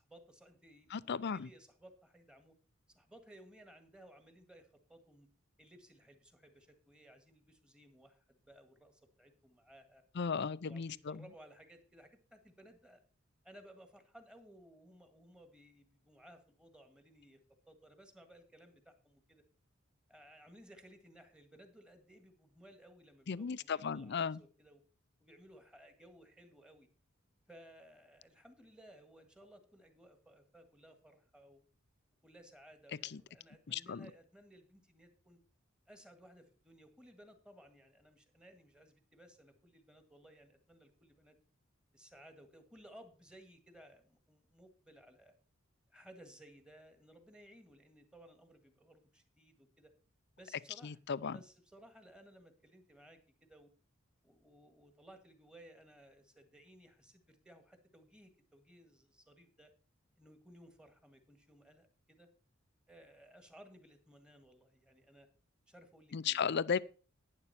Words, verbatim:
صاحباتها ص أنتِ آه بتقولي طبعًا. لي صاحباتها هيدعموها، صاحباتها يوميًا عندها وعمّالين بقى يخططوا اللبس اللي هيلبسوه هيبقى شكله إيه، عايزين يلبسوا زي موحّد بقى والرقصة بتاعتهم معاها، آه، آه، وطبعًا جميل طبعًا. بيتدربوا على حاجات كده، حاجات بتاعة البنات بقى. أنا بابقى فرحان أوي وهُم وهُم بي بيبقوا معاها في الأوضة وعمّالين يخططوا، أنا باسمع بقى الكلام بتاعهم وكده، آآ عاملين زي خلية النحل، البنات دول قد إيه بيبقوا جُمال أوي لمّا جميل بيقفوا قدّام طبعًا، آه. العروسة وكده و وبيعملوا ح جو حلو أوي. فالحمد لله هو إن شاء الله تكون أجواء ف فيها كلّها فرحة و وكلّها سعادة، أكيد، وأنا أنا أكيد إن شاء أتمنى الله. لها أتمنى لبنتي إن هي تكون أسعد واحدة في الدنيا، وكل البنات طبعًا يعني أنا مش أناني مش عايز بنتي بس، أنا كل البنات والله يعني أتمنى لكل البنات السعادة وكده، وكل أب زيي كده م مُقبل على حدث زي ده، إن ربنا يعينه، لإن طبعًا الأمر بيبقى برضه شديد وكده. بس أكيد بصراحة طبعًا. بس بصراحة لأ أنا لمّا اتكلمت معاكِ كده و و وطلّعت اللي جوايا أنا صدقيني حسيت بارتياح، وحتى توجيهِك التوجيه الظ الظريف ده، إنه يكون يوم فرحة ما يكونش يوم قلق كده، آآ أشعرني بالاطمئنان والله، يعني أنا مش عارف أقول إن لِك إيه شاء الله يعني. دايم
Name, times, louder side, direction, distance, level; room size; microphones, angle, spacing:
voice 1, 0.0-2.6 2.9-5.3 5.6-10.0 10.6-13.0 13.4-17.4 17.7-19.4 20.1-24.8 25.2-26.9 27.5-31.6 32.2-35.4 35.9-41.4 41.9-45.3 45.9-49.9 50.4-51.0 51.3-53.7 54.2-59.7 60.2-62.3 62.9-65.3 65.7-66.5, right 1 dB, 5° right, 1.9 m, -59 dB
voice 2, 0.9-1.5 10.2-11.2 23.3-24.4 33.1-33.2 33.7-34.1 50.8-51.4 66.1-66.8, left 6 dB, 55° left, 0.5 m, -35 dB
11.5 x 9.9 x 4.2 m
head